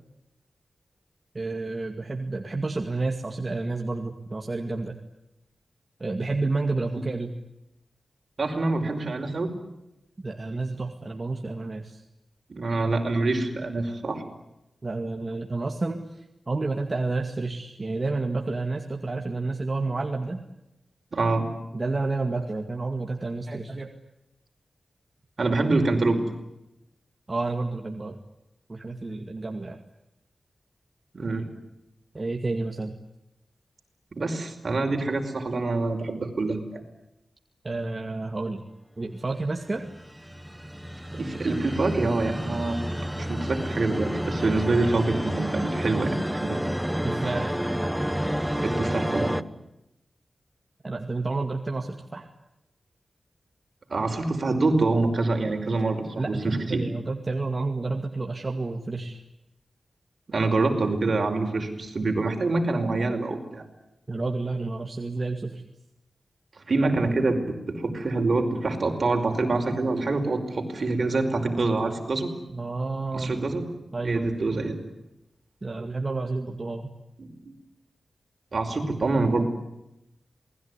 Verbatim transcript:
أه بحب بحب اشرب اناناس، عصير الاناناس برضو من العصاير الجامده. أه بحب المانجا بالافوكادو. تعرف ان انا ما بحبش الاناناس قوي. ده الاناناس تحفه، انا بموت في الاناناس. انا لا، انا ماليش في الاناناس الصراحه. لا انا أنا اصلا عمري ما اكلت اناناس فريش، يعني دايما لما باكل اناناس باكل، عارف الاناناس اللي هو المعلب ده؟ اه، ده اللي انا دايما باكله، يعني انا عمري ما اكلت اناناس فريش. انا بحب الكنتالوب. اه انا برضو بحبه أوي، من الحاجات الجامده يعني. مم. ايه تاني مثلا؟ بس انا دي الحاجات الصراحه اللي انا بحبها كلها. أه هقول لك فواكه بس كده. في الفواكه اه يعني أنا مش متذكر حاجه دلوقتي، بس بالنسبه لي الفواكه كانت حلوه يعني. تفاح. التفاح طبعا. انا طب انت عمرك جربت تعمل عصير تفاح؟ عصير تفاح دوقته هم كذا يعني كذا مره صح، لا بس مش يعني لو كتير. جربت تعمله، انا عمري ما جربت اكله اشربه فريش. انا جربت قبل كده اعمله فريش، بس بيبقى محتاج مكنه معينه بقى وبتاع. يا راجل لا، انا ما اعرفش ازاي وصفر. في مكنه كده بت- بتحط فيها اللي هو التفاح، تقطعه اربع ارباع مثلا كده ولا حاجه، وتقعد تحط فيها كده زي بتاعه الجزر، عارف الجزر؟ عصير اه الجزر. هي دي ايوه. الدوزه زيها. لا، انا بحب اعمل عصير البرتقال. عصير برتقال انا برضه.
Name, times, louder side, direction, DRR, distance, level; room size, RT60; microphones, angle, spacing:
voice 1, 1.3-4.9 6.0-7.3 10.2-12.1 14.8-20.4 21.7-23.9 27.3-28.2 28.7-29.8 32.1-33.0 37.6-38.6 39.0-39.9 47.0-47.5 50.8-52.3 56.2-59.2 64.1-65.7 72.5-73.5 73.9-74.3 75.6-76.9, right 3 dB, 35° right, 3 dB, 2.2 m, -30 dB
voice 2, 8.4-9.5 12.5-14.2 21.1-21.4 25.4-26.2 31.1-31.5 34.1-36.8 41.1-46.6 48.6-49.4 53.9-56.9 60.3-63.6 66.7-72.3 73.1-73.7 74.0-74.8 77.2-77.5 78.5-79.5, right 3 dB, 55° right, 4 dB, 5.3 m, -26 dB
sound 1, 39.7-49.4, equal, 5° right, 1.1 m, -30 dB
28.0 x 20.5 x 9.9 m, 0.89 s
wide cardioid pair, 100°, 0 cm